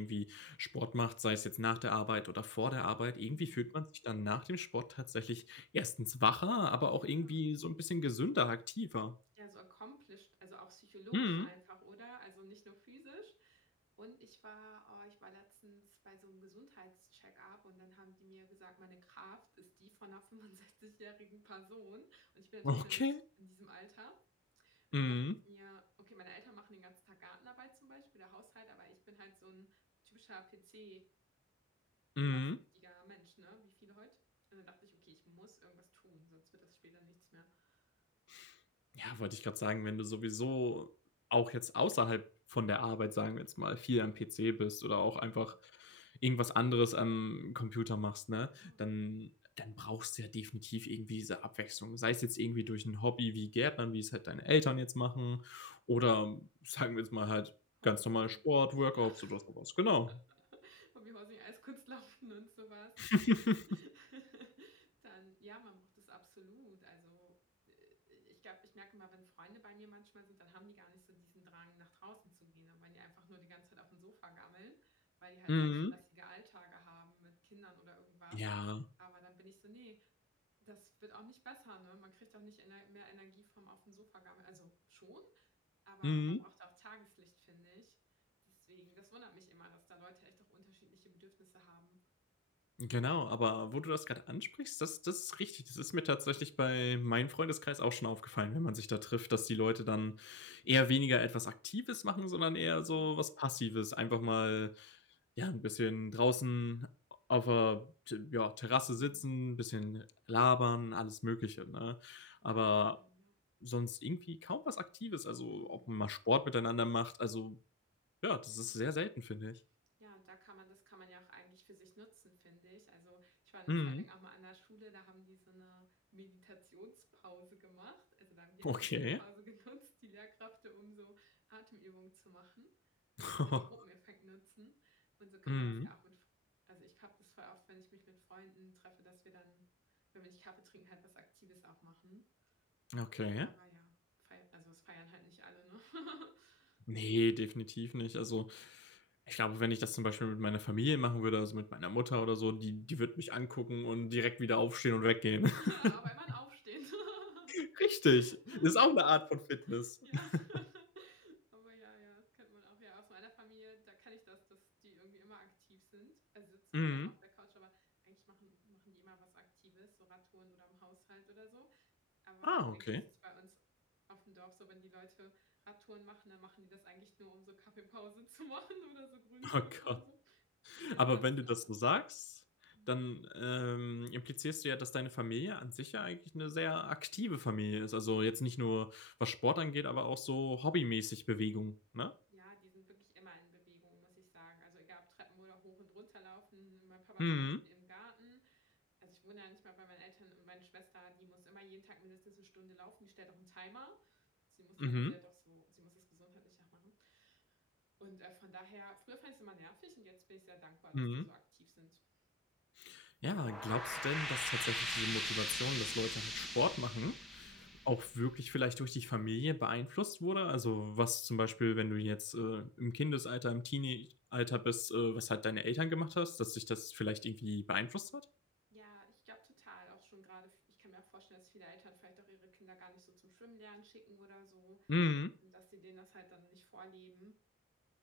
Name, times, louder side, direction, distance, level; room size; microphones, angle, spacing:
voice 1, 0.0-9.1 11.1-11.5 22.6-23.2 24.9-25.3 32.2-32.6 38.3-38.5 38.9-40.9 41.3-42.2 42.5-45.5 45.8-49.3 49.6-57.5 57.8-60.1 63.0-63.6 75.5-75.9 78.3-78.8 86.0-86.4 92.8-105.0 105.4-106.9 107.3-113.0 113.6-117.6 118.2-119.6 123.7-124.0 128.6-129.2 133.2-133.6 135.5-135.9 142.9-143.5 146.9-149.0 149.3-155.6 157.5-159.9 166.7-167.1 172.4-173.0 179.4-180.0 180.7-182.3 182.9-192.1 197.2-197.6 204.8-205.1 210.9-211.3 212.8-217.5 217.9-224.1 224.3-228.1 234.9-235.3, left 3 dB, 60° left, 0.8 m, -35 dB
voice 2, 3.3-3.7 6.9-7.4 9.3-13.7 14.0-24.2 24.6-25.2 25.4-31.0 32.2-32.5 32.7-34.2 34.5-37.8 48.4-48.8 52.6-52.7 57.8-58.4 58.9-59.4 60.5-63.4 63.7-67.3 67.7-80.1 80.6-85.5 85.9-88.0 88.5-92.0 108.9-109.3 112.4-113.3 115.5-115.9 118.5-118.7 120.0-132.7 133.2-136.3 136.7-139.6 140.1-142.3 143.4-143.9 144.2-147.1 152.7-152.9 155.6-157.6 158.1-159.1 159.7-171.9 172.2-172.9 173.2-173.6 174.1-180.4 180.9-181.7 182.7-182.9 192.3-204.3 204.6-207.4 208.0-212.0 217.4-217.8 221.4-221.8 228.7-234.9 235.4-237.3, right 2 dB, 85° right, 2.9 m, -57 dB
sound 1, 213.3-218.5, equal, ahead, 1.1 m, -41 dB
9.2 x 7.2 x 5.0 m
head